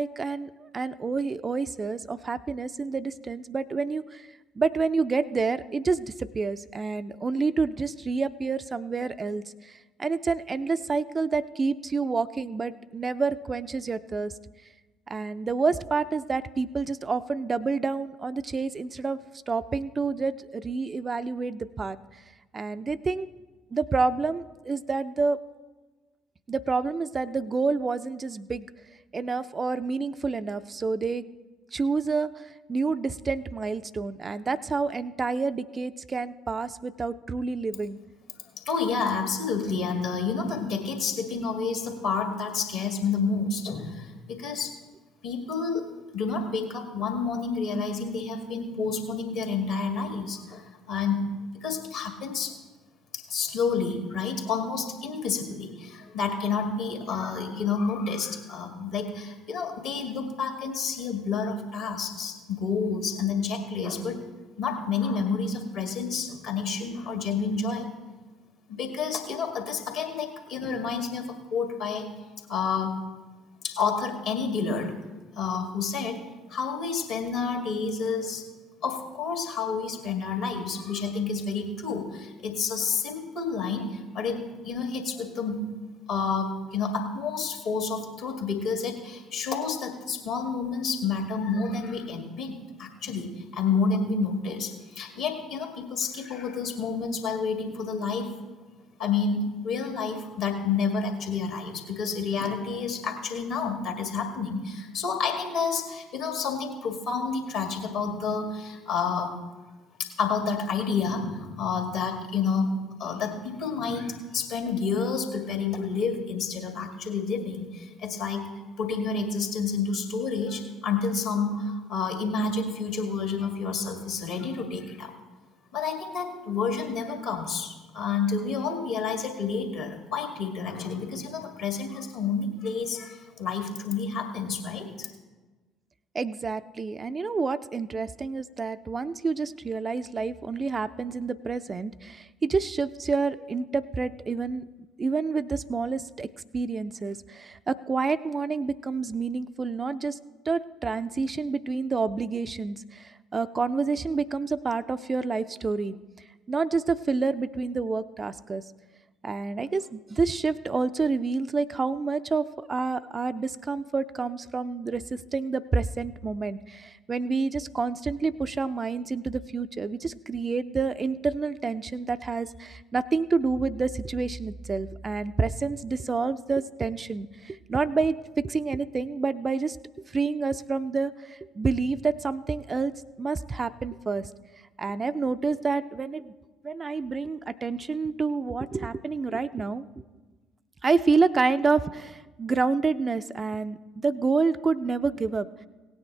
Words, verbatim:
like an an oi- oasis of happiness in the distance, but when you but when you get there it just disappears and only to just reappear somewhere else. And it's an endless cycle that keeps you walking but never quenches your thirst. And the worst part is that people just often double down on the chase instead of stopping to just re-evaluate the path. And they think the problem is that the the problem is that the goal wasn't just big enough or meaningful enough, so they choose a new distant milestone, and that's how entire decades can pass without truly living. Oh yeah, absolutely. And the you know the decade slipping away is the part that scares me the most because people do not wake up one morning realizing they have been postponing their entire lives, and because it happens slowly, right, almost invisibly, that cannot be uh, you know noticed. Um, like you know they look back and see a blur of tasks, goals, and then checklists, but not many memories of presence, connection, or genuine joy. Because you know this again like you know reminds me of a quote by uh, author Annie Dillard, uh, who said, "How we spend our days is, of course, how we spend our lives," which I think is very true. It's a simple line, but it you know hits with the um, you know utmost force of truth because it shows that the small moments matter more than we admit, actually, and more than we notice. Yet, you know, people skip over those moments while waiting for the life I mean, real life that never actually arrives because reality is actually now that is happening. So I think there's you know something profoundly tragic about the uh, about that idea uh, that you know uh, that people might spend years preparing to live instead of actually living. It's like putting your existence into storage until some uh, imagined future version of yourself is ready to take it out. But I think that version never comes. And we all realize it later, quite later actually, because you know the present is the only place life truly happens, right? Exactly. And you know what's interesting is that once you just realize life only happens in the present, it just shifts your interpret even even with the smallest experiences. A quiet morning becomes meaningful, not just a transition between the obligations. A conversation becomes a part of your life story, not just a filler between the work tasks. And I guess this shift also reveals like how much of our, our discomfort comes from resisting the present moment. When we just constantly push our minds into the future, we just create the internal tension that has nothing to do with the situation itself. And presence dissolves this tension, not by fixing anything but by just freeing us from the belief that something else must happen first. And I've noticed that when it when I bring attention to what's happening right now, I feel a kind of groundedness, and the goal could never give up.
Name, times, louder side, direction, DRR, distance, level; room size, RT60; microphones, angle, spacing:
voice 1, 0.0-4.3 4.6-14.3 15.1-22.2 22.5-23.3 23.7-25.4 26.5-28.7 29.1-31.3 31.7-38.0 136.1-144.6 145.0-150.2 150.5-156.0 156.5-158.7 159.2-179.8 180.1-182.9 183.2-184.3 184.8-186.3 186.6-189.9 190.8-195.5, right 4 dB, 30° right, 11 dB, 0.4 m, -28 dB
voice 2, 38.6-44.8 45.2-45.9 46.1-51.3 51.6-52.6 53.1-64.2 64.6-67.9 68.7-72.1 72.5-73.0 73.6-75.0 75.3-76.2 76.5-78.4 78.8-85.6 86.1-98.3 99.0-109.3 110.0-118.5 118.8-125.1 125.7-135.1, left 5 dB, 60° left, 2 dB, 2.0 m, -29 dB
17.5 x 9.2 x 3.4 m, 1.3 s
figure-of-eight pair, 50°, 0 cm